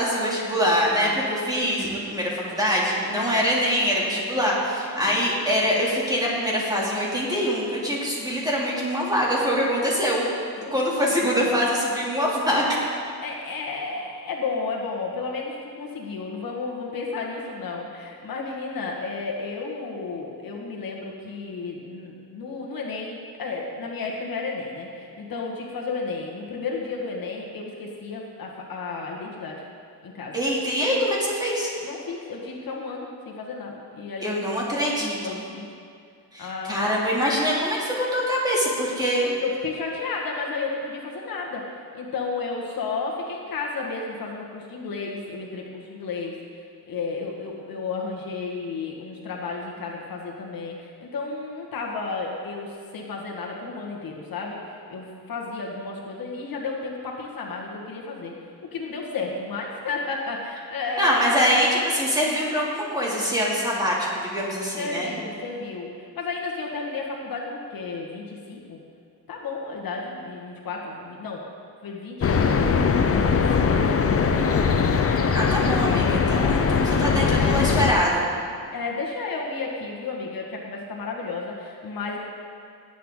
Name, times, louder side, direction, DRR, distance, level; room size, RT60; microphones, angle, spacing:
voice 1, 0.0-10.3 10.6-12.8 30.3-31.7 34.2-35.4 36.3-39.4 61.0-65.1 75.3-78.2, equal, 10° right, -5 dB, 2.8 m, -24 dB
voice 2, 4.9-5.5 10.5-11.5 13.2-29.6 30.0-30.3 31.8-34.5 34.7-35.7 36.4-36.9 39.4-41.6 41.9-46.4 46.8-58.3 58.7-61.2 64.8-68.8 69.3-71.4 71.8-74.6 78.7-82.2, left 4 dB, 60° left, -2 dB, 1.8 m, -33 dB
sound 1, 72.2-77.9, left 5 dB, 35° left, 0.8 m, -21 dB
18.0 x 8.4 x 3.8 m, 2.3 s
cardioid pair, 115°, 39 cm